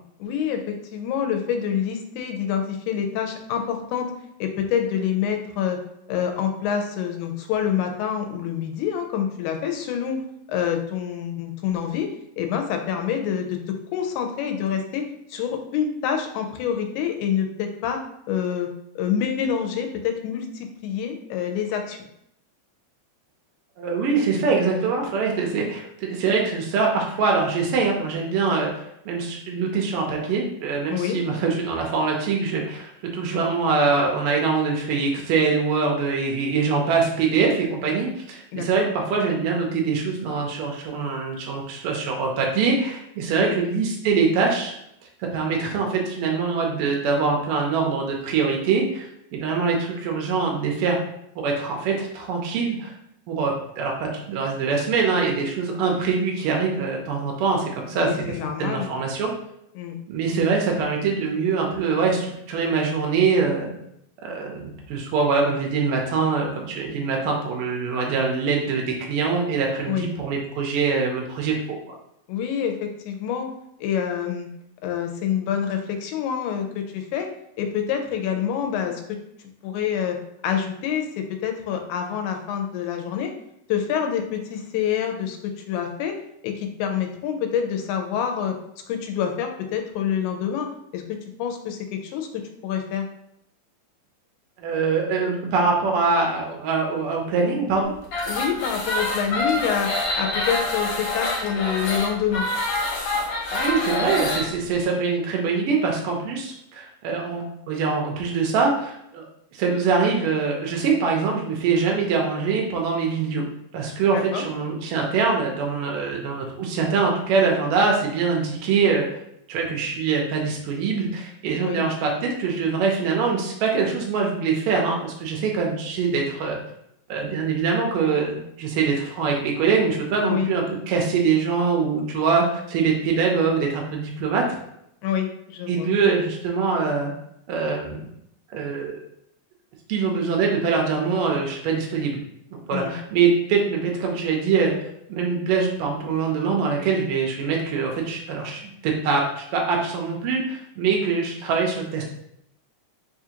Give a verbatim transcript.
Oui, effectivement, le fait de lister, d'identifier les tâches importantes et peut-être de les mettre, heu heu, en place, heu, donc soit le matin ou le midi, hein, comme tu l'as fait, selon, heu, ton ton envie et ben, ça permet de de te concentrer et de rester sur une tâche en priorité et ne peut-être pas, heu heu, mélanger, peut-être multiplier, heu, les actions. Heu, oui, c'est ça exactement, c'est vrai que c'est c'est c'est vrai que ça parfois alors j'essaye, hein, moi j'aime bien, heu, même s noter sur un papier, heu, même si Oui, bah, je suis dans l'informatique, je je touche vraiment à on a énormément de feuilles Excel, Word et et j'en passe, P D F et compagnie. Mais c'est vrai que d'accord. parfois j'aime bien noter des choses dans sur sur un sur que ce soit sur, heu, papier et c'est vrai que lister les tâches, ça permettrait en fait finalement moi de d'avoir un peu un ordre de priorité et vraiment les trucs urgents, de les faire pour être en fait tranquille pour, heu, alors pas tout le reste de la semaine, hein, il y a des choses imprévues qui arrivent, heu, de temps en temps, c'est comme ça, Oui, c'est des c'est systèmes normal. d'information. Mmh. Mais c'est vrai que ça permettait de mieux un peu, ouais, structurer ma journée, heu heu, que ce soit, voilà, comme j'ai dit le matin, heu, comme tu l'as dit le matin pour le on va dire l'aide des clients et l'après-midi Oui. pour mes projets, heu, mes projets pro, quoi. Oui, effectivement et hem, heu, c'est une bonne réflexion, hein, heu, que tu fais et peut-être également, bah, ce que tu pourrais, heu, ajouter, c'est peut-être, heu, avant la fin de la journée, te faire des petits C R de ce que tu as fait et qui te permettront peut-être de savoir, heu, ce que tu dois faire peut-être le lendemain. Est-ce que tu penses que c'est quelque chose que tu pourrais faire? Heu heu, par rapport à à au au planning, pardon? Oui, par rapport au planning, à à peut-être, heu, tes tâches pour le le lendemain. Oui, c'est vrai, c'est c'est c'est ça peut être une très bonne idée parce qu'en plus, heu, on on va dire en plus de ça, heu, ça nous arrive, heu, je sais que par exemple, je me fais jamais déranger pendant mes visios parce qu'en fait D'accord, sur mon outil interne, dans mon, heu, dans notre outil interne en tout cas, l'agenda, c'est bien indiqué, heu, tu vois que je suis, heu, pas disponible et ça me oui. dérange pas. Peut-être que je devrais finalement, mais c'est pas quelque chose que moi je voulais faire, hein, parce que j'essaie comme tu sais d'être, heu heu, bien évidemment que j'essaie d'être franc avec mes collègues, mais je veux pas non Oui, plus un peu casser les gens ou tu vois? J'essaie d'être pédagogue, d'être un peu diplomate oui, je et vois. de, heu, justement, heu, hem, heu, s'ils ont besoin d'aide, de pas leur dire: «Non, heu, je suis pas disponible». Donc voilà. Mmh. Mais peut-être mais peut-être comme tu l'as dit, heu, même une plage par exemple pour le lendemain dans laquelle je vais je vais mettre qu'en fait je suis alors je suis peut-être pas je suis pas absent non plus, mais que je travaille sur le test.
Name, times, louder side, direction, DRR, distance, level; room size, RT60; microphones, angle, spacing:
voice 1, 0.2-4.1 4.4-5.8 6.1-10.2 10.5-12.1 12.4-13.6 13.9-15.0 15.3-18.0 18.3-18.7 19.0-22.0 30.9-31.2 38.5-38.9 43.3-43.6 57.9-58.9 59.8-60.0 69.9-70.1 72.3-73.5 73.8-74.5 74.8-77.3 77.6-79.2 79.6-80.2 80.4-83.3 83.7-86.2 86.4-88.6 88.9-90.7 90.9-93.0 98.3-99.9 100.1-102.5 114.1-114.5 121.6-121.8 130.2-130.5 135.0-135.9 142.7-142.9, left 8 dB, 90° left, 4 dB, 2.0 m, -27 dB
voice 2, 23.8-44.7 45.2-51.0 51.4-52.9 53.3-59.3 60.1-63.7 64.2-71.6 94.6-97.9 103.5-109.3 109.5-113.4 113.7-119.1 119.5-126.6 127.1-134.4 135.7-137.1 137.5-138.0 138.5-138.9 139.9-142.2 142.5-144.7 145.1-152.0, right 5 dB, 85° right, 0 dB, 1.2 m, -23 dB
sound 1, 98.0-104.5, left 2 dB, 70° left, 1.8 m, -26 dB
4.7 x 2.4 x 2.8 m, 0.76 s
omnidirectional pair, 3.4 m